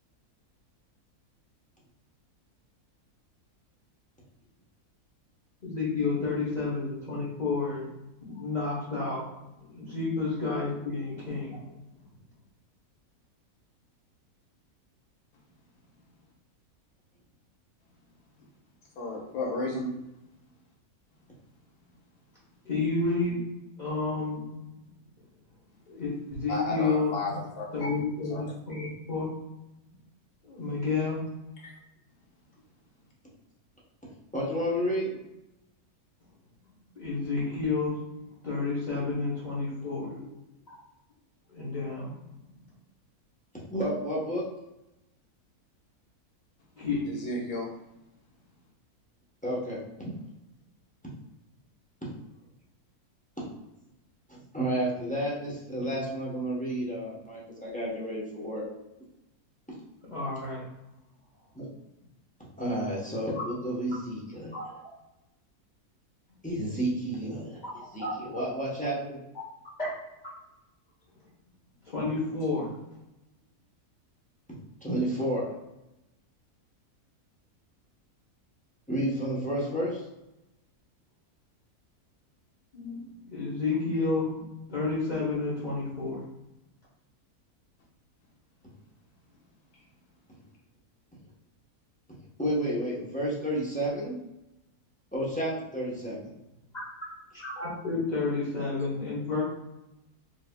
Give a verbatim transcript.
Ezekiel thirty-seven to twenty-four knocks out Jeepah's guy being king. For what reason? Can you read um Ezekiel I, I don't thirty-seven to twenty-four? Miguel? What do you want me to read? Ezekiel thirty-seven and twenty-four and down. What what book? Keep Ezekiel. Okay. All right. After that, this is the last one I'm gonna read, uh, Mike, because I gotta get ready for work. All right. All right. So, book of Ezekiel. Ezekiel. Ezekiel. What what chapter? Twenty-four. Twenty-four. Read from the first verse. Ezekiel thirty-seven and twenty-four. Wait, wait, wait. Verse thirty-seven? Oh, chapter thirty-seven. Chapter thirty-seven and verse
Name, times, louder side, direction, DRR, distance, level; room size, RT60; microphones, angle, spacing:
voice 1, 5.6-7.9 8.2-9.2 9.6-11.6 22.6-23.4 23.8-24.4 25.9-27.4 27.7-29.3 30.5-31.2 37.0-37.9 38.4-40.2 40.7-40.8 41.5-42.2 46.8-47.0 60.1-60.7 64.5-64.6 68.0-68.4 69.8-69.9 71.8-72.7 82.7-84.3 84.7-86.2 96.7-96.8 97.3-99.4, left 3 dB, 30° left, -8 dB, 1.0 m, -30 dB
voice 2, 19.0-19.9 26.5-27.9 28.3-28.4 31.6-31.7 47.1-47.7, left 2 dB, 80° left, -1 dB, 1.5 m, -33 dB
voice 3, 34.3-35.2 43.5-44.5 49.4-49.8 52.0-52.1 53.4-53.5 54.3-58.6 59.7-59.8 61.5-61.7 62.4-64.5 66.4-67.6 67.9-69.2 74.5-75.5 78.9-80.1 92.4-94.2 95.1-96.3, right 1 dB, 10° left, -6 dB, 0.6 m, -31 dB
4.7 x 2.7 x 2.2 m, 0.93 s
omnidirectional pair, 1.6 m